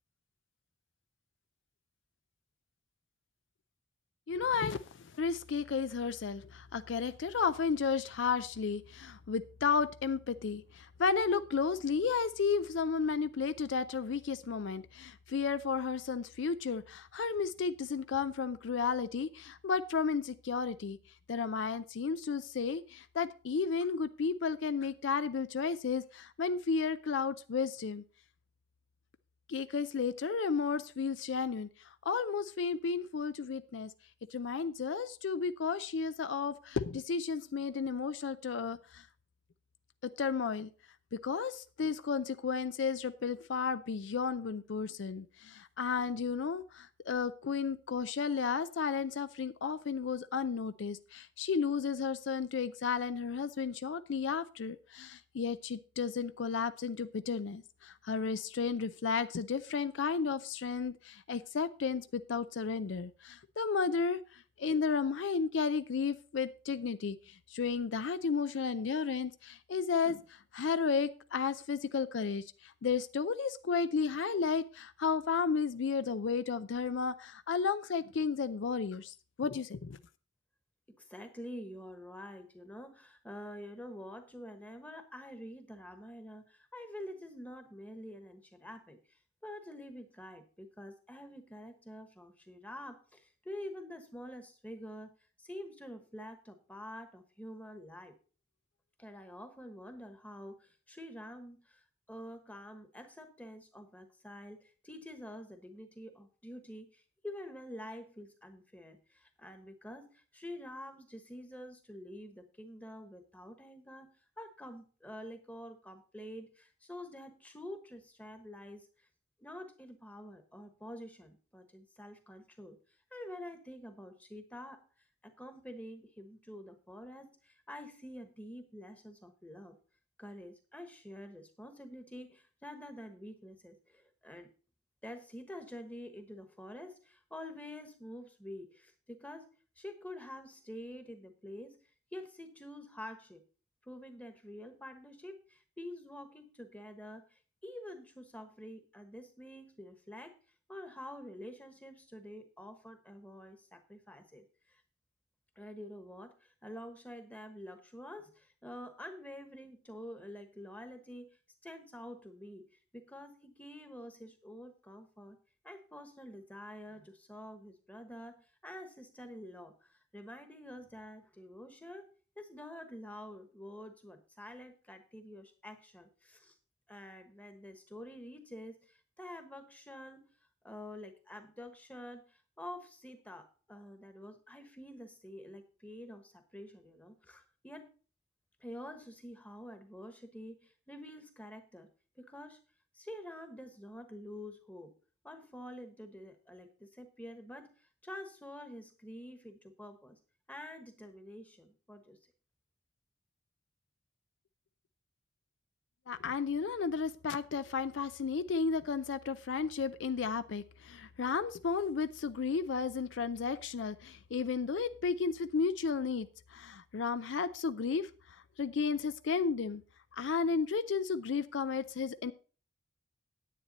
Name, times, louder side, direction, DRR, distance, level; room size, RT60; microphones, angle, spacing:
voice 1, 4.3-21.0 21.3-28.0 29.5-33.9 34.3-39.1 40.0-40.7 41.2-80.0 206.1-219.8 220.1-222.3, left 5 dB, 75° left, 14 dB, 0.4 m, -33 dB
voice 2, 80.9-95.1 95.4-98.1 99.0-101.8 102.1-118.9 119.4-122.8 123.1-124.9 125.2-129.8 130.2-134.5 135.0-139.5 139.8-141.8 142.1-143.4 143.8-150.4 150.7-154.8 155.6-161.3 161.6-162.7 162.9-165.4 165.6-172.1 172.4-176.5 176.9-180.3 180.6-187.9 188.6-191.9 192.2-192.6 192.9-194.9 195.2-200.2 200.5-202.2, left 1 dB, 10° left, 8 dB, 1.2 m, -48 dB
10.0 x 8.9 x 4.1 m, 0.37 s
head